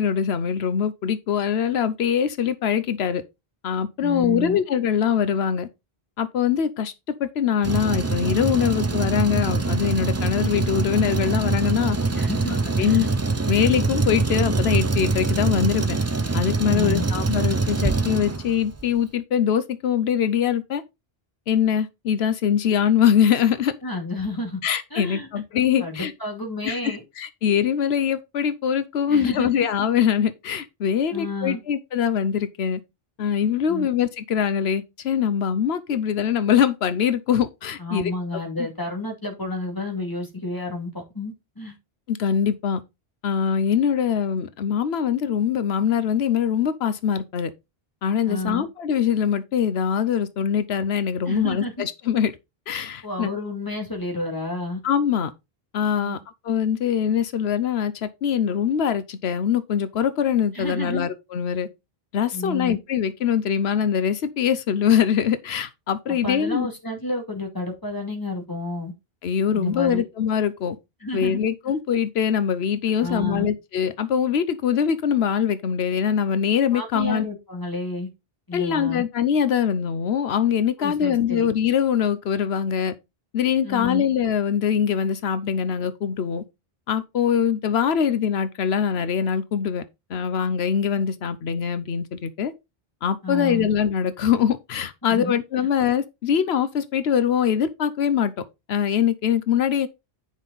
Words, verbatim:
என்னோட சமையல் ரொம்ப பிடிக்கும். அதனால அப்படியே சொல்லி பழக்கிட்டாரு. அப்புறம் ம். உறவினர்கள்லாம் வருவாங்க. அப்போ வந்து கஷ்டப்பட்டு நான்லாம் இப்போ இரவு உணவுக்கு வராங்க, அதுவும் என்னோட கணவர் வீட்டு உறவினர்கள்லாம் வராங்கன்னா, என் வேலைக்கும் போயிட்டு அப்பதான் எட்டு, எட்டரைக்கு தான் வந்திருப்பேன். அதுக்கு மேல ஒரு ம். சாம்பார் வச்சு, சட்னி வச்சு, இட்லி ஊத்திருப்பேன். தோசைக்கும் அப்படியே ரெடியா இருப்பேன். "என்ன இதான் செஞ்சியான்னுவாங்க." அதான். எனக்கு அப்படியே கடுப்பாகுமே! எரிமலை எப்படி பொறுக்கும்ன்ற மாரி ஆவேன் நானு. ஆ. வேலைக்கு போயிட்டு இப்பதான் வந்திருக்கேன். அ இவ்ளோ ம். விமர்சிக்கிறாங்களே! ச்சே நம்ம அம்மாக்கு இப்படி தானே நம்மலாம் பண்ணியிருக்கோம். ஆமாங்க. அந்த இதுக்கப்புறம் தருணத்துல போனதுக்கு தான் நம்ம யோசிக்கவே ஆரம்பிப்போம். ம். கண்டிப்பா. ஆ என்னோட மாமா வந்து ரொம்ப மாமனார் வந்து என் மேல ரொம்ப பாசமா இருப்பாரு. ஆனா ஆ. இந்த சாப்பாடு விஷயத்துல மட்டும் ஏதாவது ஒரு சொல்லிட்டாருன்னா எனக்கு ரொம்ப மனசு கஷ்டமாயிடும். ஓ! அவரு உண்மையா சொல்லிருவாரா? ஆமா. ஆ ம். அப்ப வந்து என்ன சொல்லுவாருன்னா, "சட்னி என்ன ரொம்ப அரைச்சுட்ட. இன்னும் கொஞ்சம் கொர கொரன்னு இருந்தா தான் நல்லாயிருக்கும்னுவாரு." ரசம்லாம் ம். எப்படி வைக்கணும் தெரியுமான்னு அந்த ரெசிபியே சொல்லுவாரு. அப்புறம் அப்ப இதே அதெல்லாம் ஒரு சில நேரத்துல கொஞ்சம் கடுப்பா தானேங்க இருக்கும். ஐயோ! இந்த ரொம்ப மாரி. வருத்தமா இருக்கும். வேலைக்கும் போயிட்டு, நம்ம வீட்டையும் ஆ. சமாளிச்சு, அப்போ வீட்டுக்கு உதவிக்கும் நம்ம ஆள் வைக்க முடியாது. ஏன்னா நம்ம நேரமே மாமியார் கால் இருப்பாங்களே! இல்ல இல்லையா? நாங்க தனியா தான் இருந்தோம். அவங்க ஓ! என்னைக்காவது சரி, வந்து சரி. ஒரு இரவு உணவுக்கு வருவாங்க. திடீர்னு ம். காலையில வந்து இங்க வந்து சாப்பிடுங்க நாங்க கூப்பிடுவோம். அப்போ இந்த வார இறுதி நாட்கள்லாம் நான் நெறைய நாள் கூப்பிடுவேன். அ வாங்க இங்க வந்து சாப்பிடுங்க அப்படின்னு சொல்லிட்டு. ஆ. அப்போதான் இதெல்லாம் நடக்கும். அது மட்டும் இல்லாம திடீர்னு ஆஃபீஸ் போயிட்டு வருவோம். எதிர்பார்க்கவே மாட்டோம். அ எனக்கு எனக்கு முன்னாடி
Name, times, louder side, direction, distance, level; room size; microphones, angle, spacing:
voice 1, 0.0-3.2 3.6-5.7 6.2-6.9 7.2-12.0 12.8-13.1 13.5-16.0 16.3-20.8 21.5-23.7 24.6-26.1 26.6-26.8 27.2-32.8 33.2-38.1 42.1-42.8 43.2-47.5 48.0-52.3 52.7-53.3 54.8-55.3 55.7-56.2 56.4-61.7 62.1-66.7 69.2-70.8 71.1-77.3 78.5-82.9 83.3-86.4 86.9-89.8 90.1-92.5 93.0-98.3 98.7-99.9, left 8 dB, 85° left, 1.0 m, -23 dB
voice 2, 4.0-4.6 12.1-13.1 16.7-17.0 23.8-24.6 24.9-25.3 25.8-27.0 29.1-29.7 31.1-31.6 33.7-33.9 37.8-41.8 48.3-48.7 51.2-51.7 53.0-54.8 56.0-56.2 60.5-61.1 62.3-62.8 66.1-68.9 69.5-70.0 71.0-71.4 73.0-73.5 76.7-78.1 78.5-79.0 80.8-81.5 83.6-84.0 93.2-93.7 95.0-95.3, left 2 dB, 20° left, 2.4 m, -30 dB
Truck, 7.6-18.8, right 3 dB, 20° right, 0.4 m, -24 dB
9.5 x 5.4 x 4.0 m
omnidirectional pair, 1.0 m